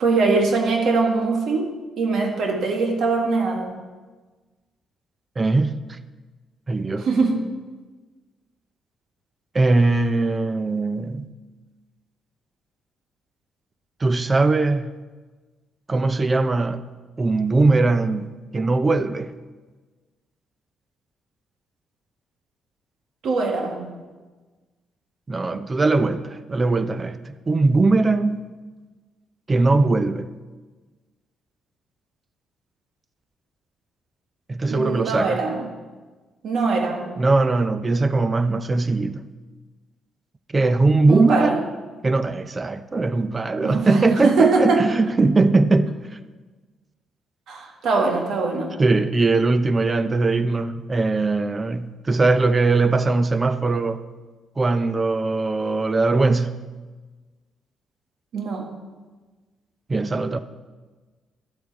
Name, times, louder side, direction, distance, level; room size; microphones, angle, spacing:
voice 1, 0.0-3.8 7.0-7.4 23.2-23.9 34.7-35.7 36.4-37.2 41.1-41.6 43.6-44.9 47.5-48.7 58.3-58.7, right 4 dB, 70° right, 1.9 m, -22 dB
voice 2, 5.4-6.0 6.7-7.1 9.5-11.3 14.0-14.9 15.9-16.8 17.2-19.3 25.3-28.4 29.5-30.3 34.5-35.4 37.2-39.2 40.5-41.7 42.0-46.0 48.8-54.1 54.6-56.6 59.9-60.4, right 3 dB, 30° right, 0.6 m, -20 dB
12.0 x 7.8 x 4.9 m
cardioid pair, 90°, 0 cm